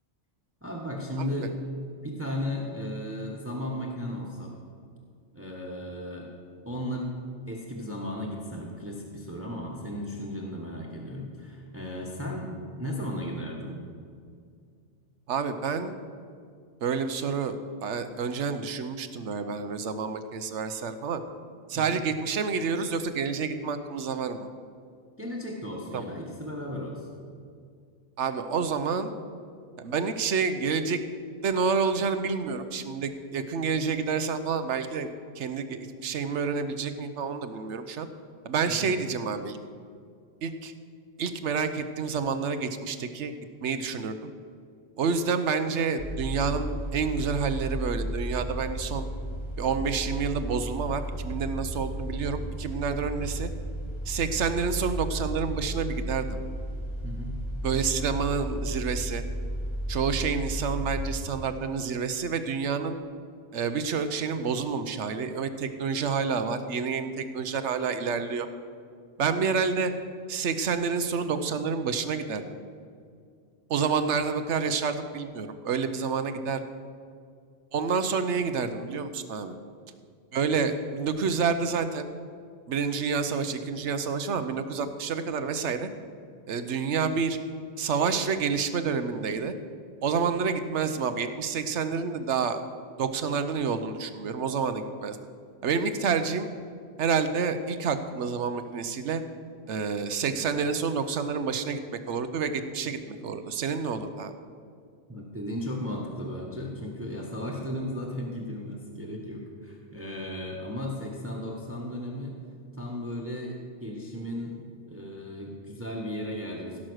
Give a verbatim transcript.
Abi bak Abi bak. şimdi bir tane e, zaman makinen olsa e, onunla eski bir zamana gitsen klasik bir soru ama senin düşünceni de merak ediyorum. E, sen ne zamana giderdin? Abi ben böyle bir soru e, önceden düşünmüştüm böyle ben böyle zaman makinesi verseler falan. Sadece geçmişe mi gidiyoruz yoksa geleceğe gitme hakkımız da var mı? Gelecek de olsun ya Tamam. ikisi beraber olsun. Abi o zaman ben ilk şey gelecekte neler olacağını bilmiyorum. Şimdi yakın geleceğe gidersen falan belki de kendi ge- bir şeyimi öğrenebilecek miyim falan onu da bilmiyorum şu an. Ben şey diyeceğim abi. İlk ilk merak ettiğim zamanlara geçmişteki gitmeyi düşünürdüm. O yüzden bence dünyanın en güzel halleri böyle. Dünyada bence son bir on beş yirmi yılda bozulma var. iki binlerin nasıl olduğunu biliyorum. iki binlerden öncesi seksenlerin sonu doksanların başına bir giderdim. Hı hı. Böyle sinemanın zirvesi, çoğu şeyin insanın bence standartlarının zirvesi ve dünyanın e, birçok şeyinin bozulmamış hali. Evet teknoloji hala var. Yeni yeni teknolojiler hala ilerliyor. Ben bir herhalde seksenlerin sonu doksanların başına giderdim. O zamanlarda ne kadar yaşardım bilmiyorum. Öyle bir zamana giderdim. Ondan sonra neye giderdim biliyor musun abi? Böyle bin dokuz yüzlerde zaten Birinci Dünya Savaşı, İkinci Dünya Savaşı var. bin dokuz yüz altmışlara kadar vesaire e, dünya bir savaş ve gelişme dönemindeydi. O zamanlara gitmezdim abi. yetmiş seksenlerin de daha doksanlardan iyi olduğunu düşünmüyorum. O zamana gitmezdim. Ya benim ilk tercihim herhalde ilk aklımda zaman makinesiyle e, seksenlerin sonu doksanların başına gitmek olurdu ve geçmişe gitmek olurdu. Senin ne olurdu abi? Bak dediğin çok mantıklı bence. Çünkü ya savaş dönemi zaten gidilmez. Gerek yok. E, ama seksen doksan dönemi tam böyle gelişimin e, güzel bir yere geldiğimiz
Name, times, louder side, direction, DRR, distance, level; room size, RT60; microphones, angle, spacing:
voice 1, 0.6-1.6 2.0-4.5 5.3-6.3 6.6-7.1 7.5-13.8 21.7-22.0 25.2-27.2 38.7-38.9 57.0-57.4 105.1-112.3 112.8-114.6 114.9-116.8, left 1 dB, 10° right, -2 dB, 1.3 m, -35 dB
voice 2, 15.3-15.9 16.8-21.2 21.7-24.5 25.9-26.0 28.2-29.1 29.8-31.0 31.4-38.1 38.4-39.6 40.4-40.7 41.2-43.3 43.6-44.2 45.0-49.1 49.6-53.5 54.1-56.3 57.6-59.2 59.9-63.0 63.5-68.5 69.2-69.9 70.3-72.4 73.7-76.6 77.7-79.5 80.3-82.1 82.7-85.9 86.5-87.4 87.8-89.5 90.0-92.6 93.0-95.2 95.6-96.5 97.0-99.2 99.7-104.3, right 5 dB, 75° right, 10 dB, 1.1 m, -28 dB
sound 1, 46.0-61.2, right 1 dB, 25° left, 1.7 m, -34 dB
16.0 x 6.3 x 6.3 m, 2.2 s
omnidirectional pair, 1.2 m